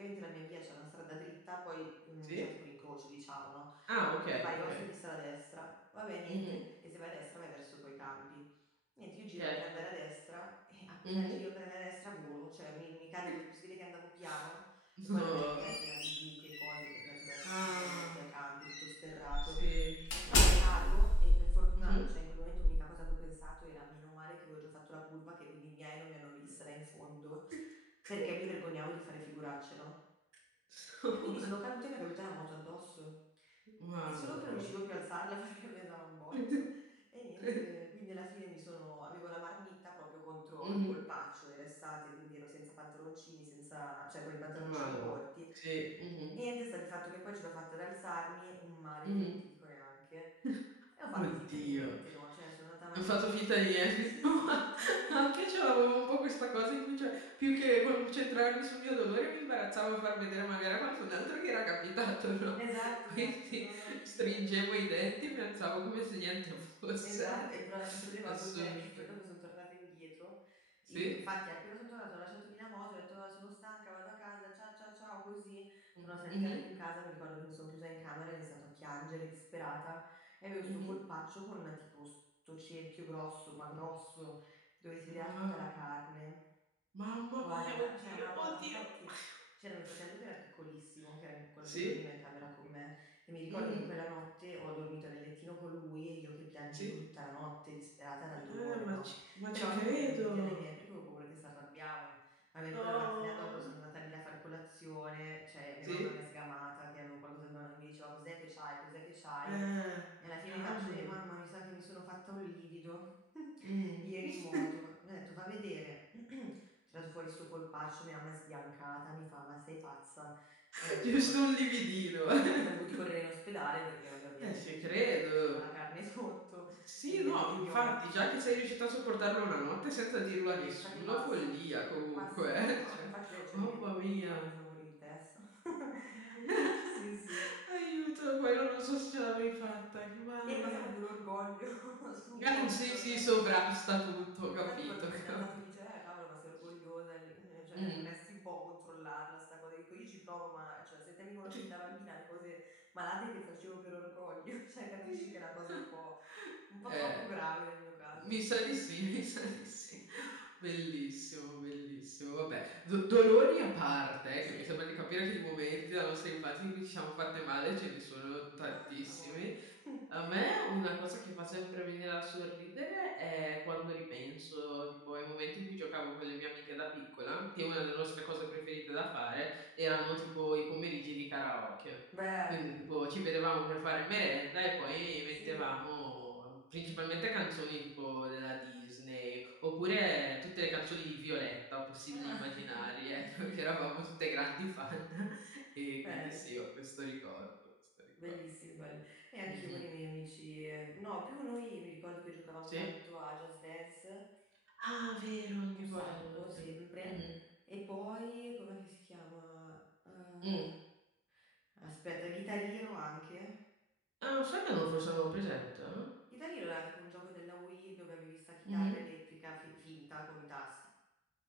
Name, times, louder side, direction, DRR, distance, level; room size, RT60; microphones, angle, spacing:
voice 1, 0.0-3.9 4.3-8.4 9.0-19.6 20.3-27.4 28.1-30.0 30.8-33.6 34.1-36.6 37.1-45.7 46.4-49.3 49.6-50.4 51.0-53.6 54.1-54.5 54.8-55.2 57.5-57.7 62.6-65.3 67.0-82.1 82.5-86.4 87.4-109.6 110.2-121.3 122.6-124.9 125.5-127.9 130.6-131.5 132.1-136.5 137.0-137.5 140.5-143.3 144.5-156.4 156.7-158.4 159.3-159.6 159.9-160.3 164.5-164.7 168.6-170.3 182.1-182.7 185.4-185.7 189.8-190.3 192.1-192.9 193.2-193.6 195.7-195.8 196.0-196.5 198.2-204.2 205.4-207.4 207.7-209.8 210.0-210.7 211.3-213.6 216.3-220.9, right 1 dB, 5° right, -8 dB, 0.7 m, -48 dB
voice 2, 3.9-4.8 6.3-6.6 9.4-9.8 11.0-11.4 13.3-13.4 14.3-14.4 15.0-15.8 17.4-18.2 19.6-20.0 20.3-20.9 21.9-22.0 26.4-26.5 30.7-31.3 33.7-34.7 36.3-36.6 37.4-37.6 40.6-40.9 44.6-45.1 45.6-46.4 49.0-49.4 50.4-50.6 51.1-51.9 52.9-67.4 68.3-69.0 70.9-71.1 76.0-76.6 80.6-80.9 85.1-85.7 86.9-89.4 89.9-90.0 91.6-91.9 93.5-93.8 96.7-96.9 98.5-100.6 102.7-103.7 105.8-106.1 109.4-110.1 110.5-111.1 113.6-114.6 120.7-122.7 124.4-125.6 126.9-134.5 136.2-140.9 142.4-145.4 147.7-148.0 151.5-151.6 155.0-155.3 155.7-155.8 156.2-156.5 156.9-157.2 158.1-169.7 170.1-182.0 182.5-196.2 196.5-197.5 198.2-198.3 199.5-199.8 202.7-202.8 204.8-206.7 207.0-207.3 210.4-210.7 214.2-216.1 218.6-219.0, right 2 dB, 80° right, -1 dB, 0.5 m, -37 dB
sound 1, 15.2-18.1 18.6-18.8 19.3-23.5, equal, 80° left, 0.6 m, -31 dB
3.2 x 2.1 x 2.7 m, 0.89 s
head